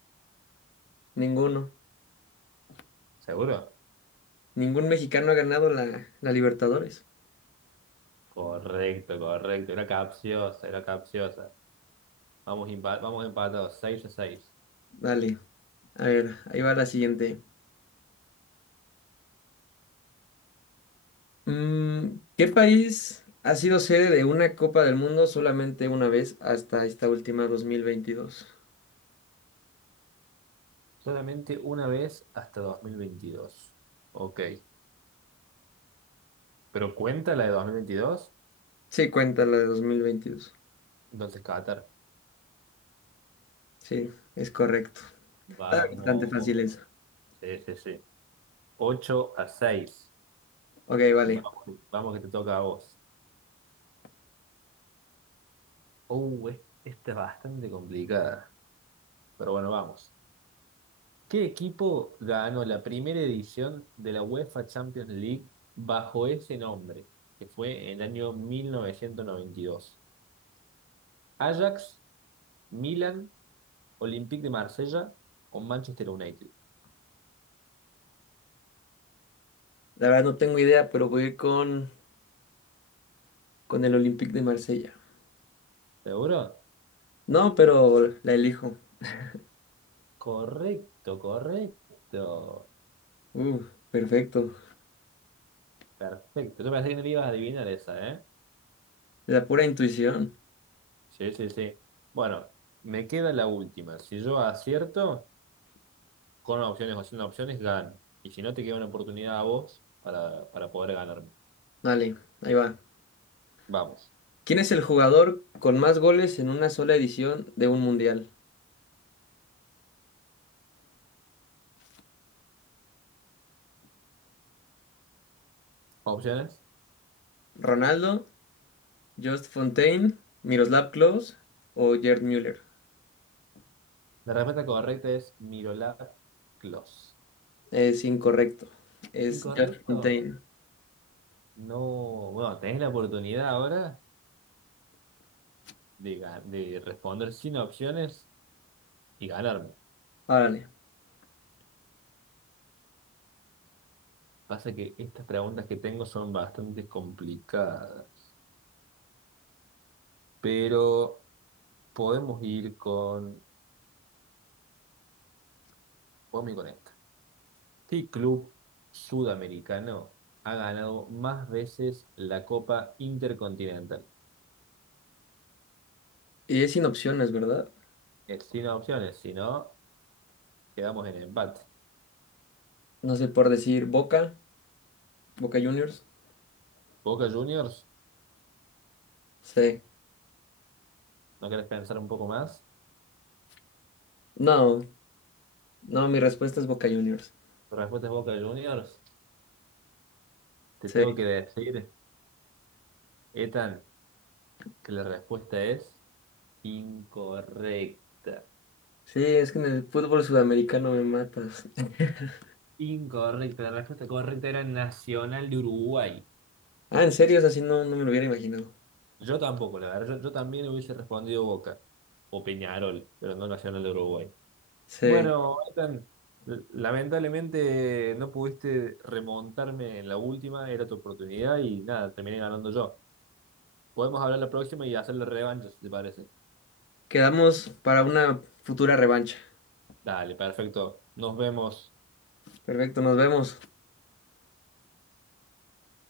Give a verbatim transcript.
Ninguno. ¿Seguro? Ningún mexicano ha ganado la, la Libertadores. Correcto, correcto. Era capciosa, era capciosa. Vamos, empa- vamos empatados, seis a seis. Dale. A ver, ahí va la siguiente. Mm, ¿qué país ha sido sede de una Copa del Mundo solamente una vez hasta esta última dos mil veintidós? Solamente una vez hasta dos mil veintidós. Ok. ¿Pero cuenta la de dos mil veintidós? Sí, cuenta la de dos mil veintidós. Entonces Qatar. Sí, es correcto. Está bastante Vamos. fácil eso. Sí, sí, sí. Ocho a seis. Ok, vale. Vamos, vamos que te toca a vos. Uh, es- esta es bastante complicada. Pero bueno, vamos. ¿Qué equipo ganó la primera edición de la UEFA Champions League bajo ese nombre? Que fue en el año mil novecientos noventa y dos. ¿Ajax, Milan, Olympique de Marsella o Manchester United? La verdad no tengo idea, pero voy a ir con, con el Olympique de Marsella. ¿Seguro? No, pero la elijo. Correcto, correcto. Uh, perfecto. Perfecto. Yo pensé que no le ibas a adivinar esa, ¿eh? La pura intuición. Sí, sí, sí. Bueno, me queda la última. Si yo acierto, con opciones o sin opciones, gano. Y si no, te queda una oportunidad a vos para, para poder ganarme. Dale, ahí va. Vamos. ¿Quién es el jugador con más goles en una sola edición de un mundial? ¿Opciones? ¿Ronaldo, Just Fontaine, Miroslav Klose o Gerd Müller? La respuesta correcta es Miroslav Klose. Es incorrecto. Es Just ¿Incorrecto? Fontaine. No, bueno, tenés la oportunidad ahora de, ga- de responder sin opciones y ganarme. Órale. Pasa que estas preguntas que tengo son bastante complicadas, pero podemos ir con, podemos ir con esta. ¿Qué club sudamericano ha ganado más veces la Copa Intercontinental? Y es sin opciones, ¿verdad? Es sin opciones, si no, quedamos en empate. No sé por decir Boca, Boca Juniors. Boca Juniors, Sí. ¿no querés pensar un poco más? No, no, mi respuesta es Boca Juniors. ¿Tu respuesta es Boca Juniors? Te Sí. tengo que decir, Ethan, que la respuesta es incorrecta. Sí, es que en el fútbol sudamericano me matas. Incorrecta, la respuesta correcta era Nacional de Uruguay. Ah, ¿en serio? O sea, así no, no me lo hubiera imaginado. Yo tampoco, la verdad, yo, yo también hubiese respondido Boca o Peñarol, pero no Nacional de Uruguay. Sí. Bueno, Ethan, l- lamentablemente no pudiste remontarme en la última, era tu oportunidad y nada, terminé ganando yo. Podemos hablar la próxima y hacer la revancha, si te parece. Quedamos para una futura revancha. Dale, perfecto. Nos vemos. Perfecto, nos vemos.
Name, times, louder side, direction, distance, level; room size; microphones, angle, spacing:
voice 1, 1.2-1.7 4.6-7.0 15.0-15.4 16.0-17.4 21.5-23.2 23.4-28.4 38.9-40.5 43.9-45.1 45.7-46.8 50.9-51.4 80.0-81.9 83.7-84.9 87.3-88.8 89.0-89.3 93.3-93.7 93.9-94.5 99.3-100.3 111.8-112.7 114.5-118.3 127.6-128.2 129.2-130.2 130.4-131.3 131.8-132.6 137.7-138.5 139.1-140.3 150.3-150.7 176.5-177.6 183.0-184.3 185.4-186.0 189.6-189.8 194.4-194.9 195.8-197.3 200.9-201.0 209.1-212.4 216.9-218.7 224.9-225.3 237.1-238.4 238.7-239.4 242.7-243.6, left 4 dB, 60° left, 0.4 m, -23 dB
voice 2, 3.3-3.7 8.4-11.5 12.5-14.4 31.0-33.5 34.1-34.6 36.7-38.3 41.1-41.9 45.6-46.6 47.4-48.0 48.8-49.9 51.3-51.4 51.7-52.9 56.1-56.6 56.9-58.5 59.4-60.1 61.3-65.5 65.8-67.0 67.6-69.9 71.4-71.9 72.7-73.3 74.0-75.1 75.5-76.4 86.1-86.6 90.2-91.7 92.1-92.7 96.0-98.2 101.2-101.8 102.1-102.5 102.8-105.2 106.4-108.0 108.2-109.8 110.0-111.3 113.7-114.0 126.1-126.6 134.3-136.1 136.6-137.1 139.3-140.1 141.6-144.0 146.0-148.2 149.2-149.7 154.5-158.0 160.4-161.2 162.0-163.4 166.3-166.8 167.9-168.5 168.9-170.1 170.4-174.0 178.3-179.7 180.8-181.6 187.0-187.8 191.4-192.6 197.7-199.0 200.8-201.9 203.3-203.8 204.9-205.9 206.6-208.0 208.2-208.5 212.8-216.2 219.2-221.8 222.3-224.3 225.0-226.0 226.5-233.0 234.0-236.3 240.0-241.9, right 6 dB, 85° right, 0.3 m, -31 dB
2.5 x 2.1 x 2.4 m
head